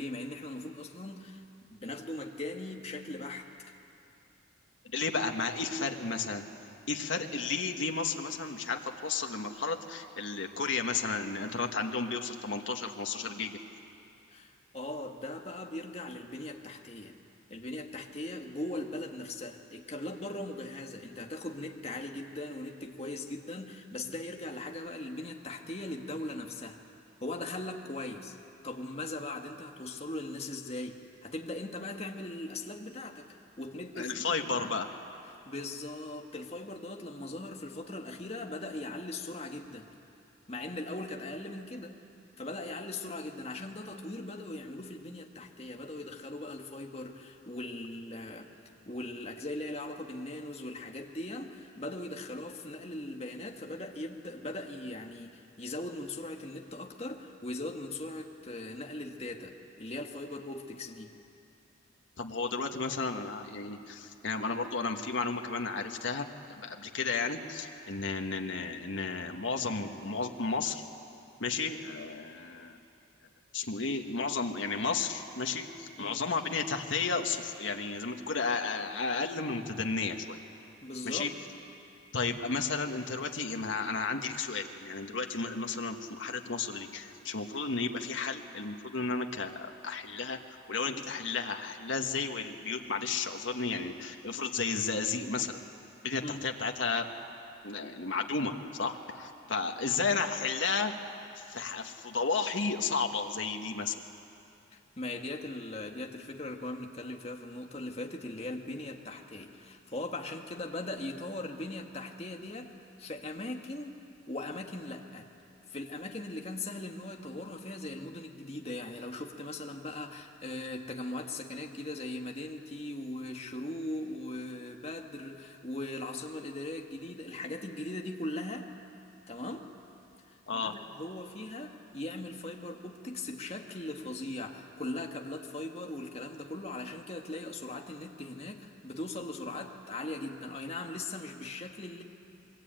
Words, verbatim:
ليه؟ مع ان احنا المفروض اصلا بناخده مجاني بشكل بحت. ليه بقى؟ مع ايه الفرق مثلا؟ ايه الفرق؟ ليه ليه مصر مثلا مش عارفه توصل لمرحله كوريا مثلا ان الانترنت عندهم بيوصل تمنتاشر خمستاشر جيجا؟ اه ده بقى بيرجع للبنيه التحتيه. البنيه التحتيه جوه البلد نفسها، الكابلات بره مجهزه، انت هتاخد نت عالي جدا ونت كويس جدا، بس ده يرجع لحاجه بقى للبنيه التحتيه للدوله نفسها. هو دخلك كويس، طب وماذا بعد؟ انت هتوصله للناس ازاي؟ هتبدا انت بقى تعمل الاسلاك بتاعتك وتمد فيه. الفايبر بقى بالظبط. الفايبر دوت لما ظهر في الفتره الاخيره بدا يعلي السرعه جدا، مع ان الاول كانت اقل من كده، فبدا يعلي السرعه جدا. عشان ده تطوير بداوا يعملوه في البنيه التحتيه، بداوا يدخلوا بقى الفايبر وال والاجزاء اللي هي لها علاقه بالنانوز والحاجات دي، بداوا يدخلوها في نقل البيانات، فبدا يبدا بدا يعني يزود من سرعه النت اكتر، ويزود من سرعه نقل الداتا اللي هي الفايبر اوبتكس دي. طب هو دلوقتي مثلا يعني يعني انا برضو انا في معلومه كمان عرفتها قبل كده، يعني ان ان ان, إن معظم معظم مصر ماشي اسمه ايه معظم يعني مصر ماشي معظمها بنيه تحتيه يعني زي ما تقول اقل من متدنيه شويه ماشي. طيب مثلا انت دلوقتي انا عندي لك سؤال، يعني دلوقتي مثلا في حاله مصر دي مش المفروض ان يبقى في حل؟ المفروض ان انا احلها، ولو انا جيت احلها احلها ازاي؟ والبيوت معلش اعذرني يعني افرض زي الزقازيق مثلا البنيه التحتيه بتاعتها معدومه صح؟ فازاي انا احلها في ضواحي صعبه زي دي مثلا؟ ما هي ديت ديت الفكره اللي كنا بنتكلم فيها في النقطه اللي فاتت اللي هي البنيه التحتيه. فهو عشان كده بدا يطور البنيه التحتيه ديت في اماكن واماكن لا. في الاماكن اللي كان سهل ان هو يطورها فيها زي المدن الجديده، يعني لو شفت مثلا بقى التجمعات السكنيه كده زي مدينتي والشروق وبدر والعاصمه الاداريه الجديده، الحاجات الجديده دي كلها تمام اه هو فيها يعمل فايبر اوبتكس بشكل فظيع، كلها كابلات فايبر والكلام ده كله، علشان كده تلاقي سرعات النت هناك بتوصل لسرعات عاليه جدا. اي نعم لسه مش بالشكل اللي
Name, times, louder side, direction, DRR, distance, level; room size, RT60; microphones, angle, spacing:
voice 1, 0.0-3.7 14.3-17.2 17.5-26.8 27.2-28.4 28.6-34.7 35.4-39.9 40.5-41.9 42.4-48.5 48.8-61.1 76.0-76.2 80.8-81.3 96.2-96.5 104.7-112.7 113.0-114.0 114.3-115.3 115.7-128.7 129.3-129.7 130.3-142.0, left 2 dB, 35° left, 3 dB, 1.7 m, -40 dB
voice 2, 4.9-6.5 6.9-13.6 34.0-34.9 62.2-66.3 66.6-70.8 71.4-72.8 73.5-80.4 81.0-81.3 82.1-90.4 90.7-95.6 96.0-97.1 97.6-98.5 98.8-100.9 101.4-104.0 130.5-130.7, left 4 dB, 90° left, 4 dB, 1.5 m, -33 dB
27.0 x 21.5 x 9.0 m, 2.8 s
head